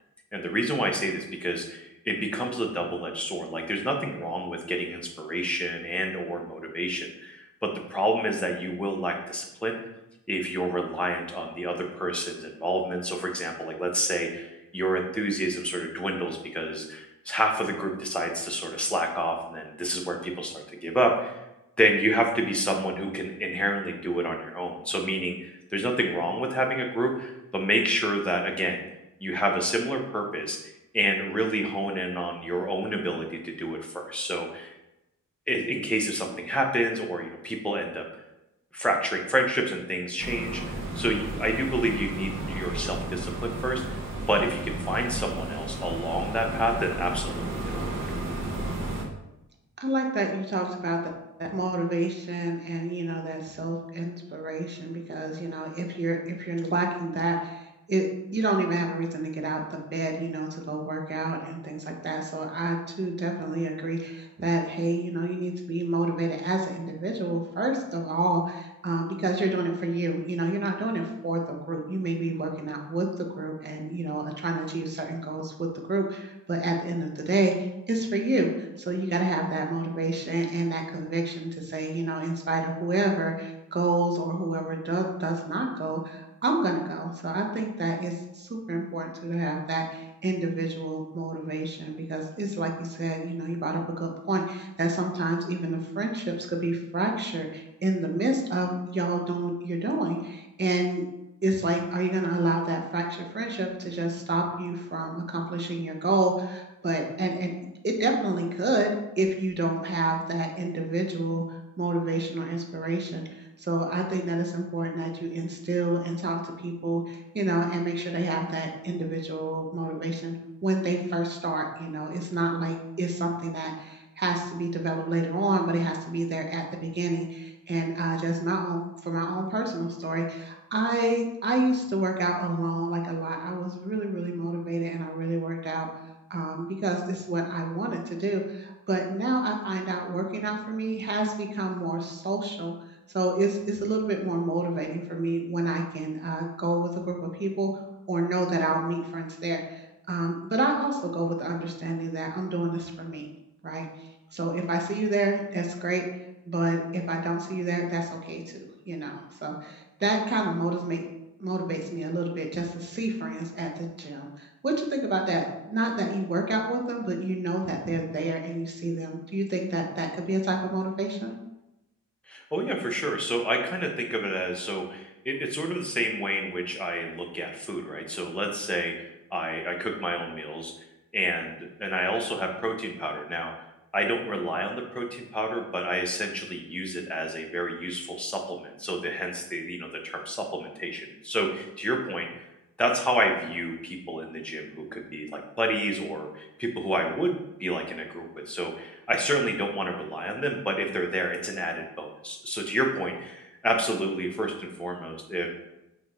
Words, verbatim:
And the reason why I say this because it becomes a double-edged sword. Like there's nothing wrong with getting inspiration and or motivation, but the problem is that you will lack discipline if you're reliant on the other person's involvement. So for example, like let's say your enthusiasm sort of dwindles because half of the group decides to sort of slack off, and then this is where people start to give up. Then you have to be someone who can inherently do it on your own. So meaning there's nothing wrong with having a group, but make sure that, again, you have a similar purpose and really hone in on your own ability to do it first. So in, in case if something happens or you know people end up fracturing friendships and things change. So you, I do believe you need your self-discipline first, but if you can find someone else along that path, then absolutely do I like that you talked about the, that motivation and you know that self inspiration because you know if you're if you're lacking that, it you don't even have a reason to get out the bed, you know, to go work out and things like that. So I too definitely agree that hey, you know, you need to be motivated as an individual first of all, um, because you're doing it for you. You know, you're not doing it for the group. You may be working out with the group and you know uh, trying to achieve certain goals with the group, but at the end of the day, it's for you. So you got to have that motivation and that conviction to say, you know, in spite of whoever goes or whoever does does not go, I'm gonna go. So I think that it's super important to have that individual motivation because it's like you said, you know, you brought up a good point that sometimes even the friendships could be fractured in the midst of y'all doing what you're doing. And it's like, are you gonna allow that fractured friendship to just stop you from accomplishing your goal? But and, and it definitely could if you don't have that individual motivation or inspiration. So I think that it's important that you instill and talk to people, you know, and make sure they have that individual motivation when they first start. You know, it's not like it's something that has to be developed later on, but it has to be there at the beginning. And uh, just my own, for my own personal story, I I used to work out alone like a lot. I was really really motivated and I really worked out um, because this is what I wanted to do. But now I find out working out for me has become more social. So it's it's a little bit more motivating for me when I can uh, go with a group of people or know that I'll meet friends there. Um, but I also go with the understanding that I'm doing this for me, right? So if I see you there, that's great. But if I don't see you there, that's okay too, you know. So that kind of motivates motivates me a little bit just to see friends at the gym. What do you think about that? Not that you work out with them, but you know that they're there and you see them. Do you think that that could be a type of motivation? Oh yeah, for sure. So I kind of think of it as so it, it's sort of the same way in which I look at food, right? So let's say I, I cook my own meals and and I also have protein powder. Now, I don't rely on the protein powder, but I essentially use it as a very useful supplement. So the hence the you know the term supplementation. So to your point, that's how I view people in the gym who could be like buddies or people who I would be like in a group with. So I certainly don't want to rely on them, but if they're there, it's an added bonus. So to your point, absolutely, first and foremost, if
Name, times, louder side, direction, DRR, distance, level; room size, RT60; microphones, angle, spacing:
voice 1, 0.3-9.9 10.3-21.4 21.8-28.8 29.2-34.8 35.5-38.2 38.7-44.0 44.3-47.9 172.3-180.7 181.1-183.5 183.9-192.5 192.8-205.5, right 1 dB, 5° left, 1 dB, 0.7 m, -29 dB
sound 1, 40.2-49.0, right 2 dB, 75° right, 0.9 m, -33 dB
voice 2, 49.8-51.1 51.4-58.1 58.3-101.1 101.4-135.9 136.3-142.7 143.1-147.8 148.1-153.3 153.6-156.0 156.5-161.1 161.4-171.3, right 2 dB, 35° right, 3 dB, 0.7 m, -29 dB
5.6 x 2.6 x 3.1 m, 0.90 s
wide cardioid pair, 85°, 32 cm